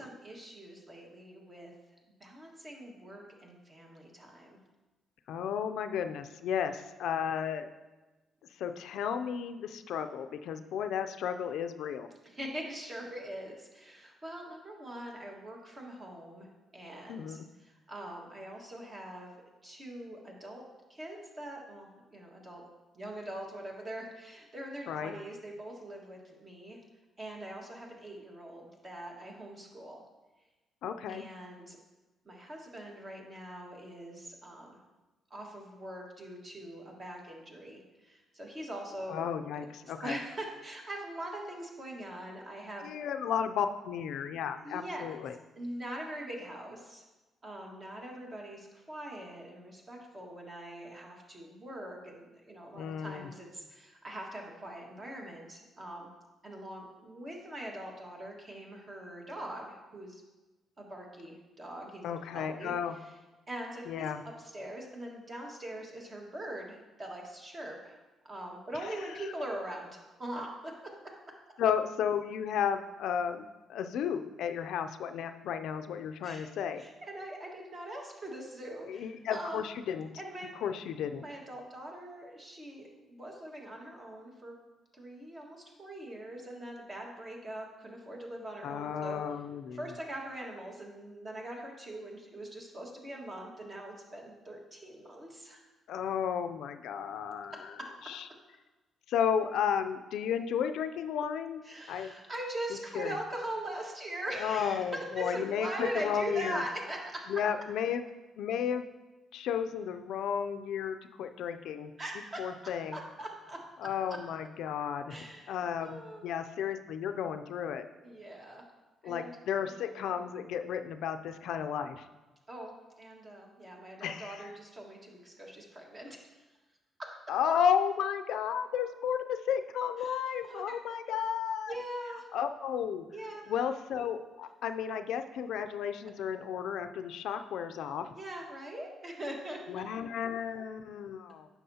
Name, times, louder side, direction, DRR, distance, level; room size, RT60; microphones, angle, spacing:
voice 1, 0.0-1.7 2.2-4.6 12.2-16.5 16.7-19.3 19.6-20.6 20.9-22.7 22.9-26.8 27.2-30.0 31.1-31.8 32.2-34.8 35.3-39.2 40.0-42.9 44.6-45.1 45.5-47.0 47.4-56.1 56.4-60.2 60.8-62.0 62.3-62.7 63.5-64.1 64.4-68.0 68.2-70.7 76.2-76.5 76.8-79.7 80.2-80.5 81.2-84.6 84.9-89.2 89.7-95.6 101.6-107.4 112.0-113.6 115.1-115.5 115.8-116.3 118.0-118.6 119.0-119.3 122.5-126.3 127.1-127.2 130.0-130.8 131.7-132.3 133.1-133.5 138.1-139.8, right 1 dB, 35° right, 0 dB, 1.6 m, -42 dB
voice 2, 5.3-7.7 8.6-12.1 17.1-17.4 24.9-25.1 30.8-31.3 39.1-40.2 42.8-45.3 52.7-53.3 62.0-63.0 63.9-64.2 68.8-68.9 71.6-76.8 78.8-80.1 80.6-81.3 88.6-89.8 95.9-97.7 98.1-98.2 99.1-101.6 101.9-102.1 102.9-103.1 104.4-106.6 107.3-108.0 108.4-108.8 109.3-111.9 112.4-113.0 113.8-117.8 119.0-122.0 124.0-124.4 127.3-131.7 132.3-133.1 133.5-138.1 139.7-141.5, left 8 dB, 80° left, 9 dB, 0.4 m, -33 dB
9.2 x 5.8 x 2.8 m, 1.1 s
cardioid pair, 90°, 0 cm